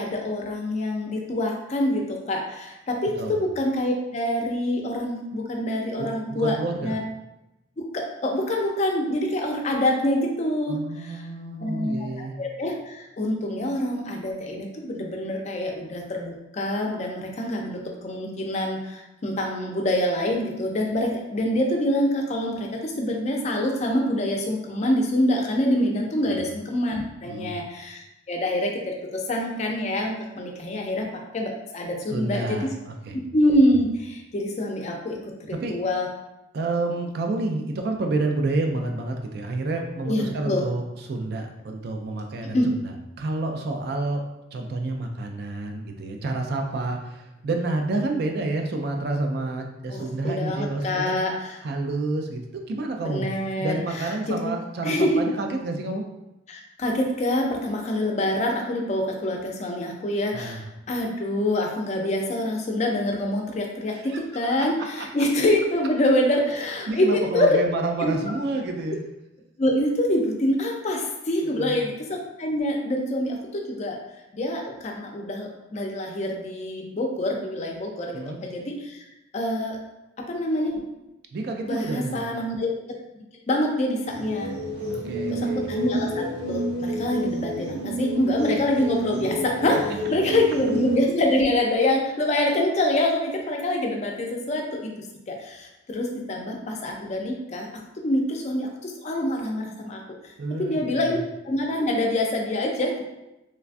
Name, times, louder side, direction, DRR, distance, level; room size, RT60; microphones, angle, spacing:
voice 1, 0.0-6.6 6.8-7.0 7.8-11.2 11.6-31.1 31.3-32.7 33.3-36.1 40.1-40.6 42.4-42.7 49.9-51.6 53.0-54.5 54.8-55.3 56.5-67.6 68.0-68.1 69.6-74.0 74.3-79.0 79.3-79.8 80.2-80.8 81.6-82.7 83.5-84.5 85.3-94.9 95.3-97.7 98.0-100.3 100.6-101.2 101.5-103.1, left 1 dB, 35° left, 1 dB, 0.4 m, -26 dB
voice 2, 6.4-6.9 10.7-12.3 26.3-26.4 27.3-27.6 32.1-32.7 33.1-33.2 35.6-35.8 36.5-44.2 44.5-51.2 51.6-56.0 60.3-60.6 63.9-64.6 66.9-69.0 71.4-71.9 78.1-78.4 81.3-82.2 84.9-85.6 100.4-101.2, right 2 dB, 55° right, 3 dB, 0.3 m, -29 dB
sound 1, 84.1-91.0, right 1 dB, 75° right, 0.8 m, -29 dB
3.1 x 2.3 x 2.4 m, 0.93 s
head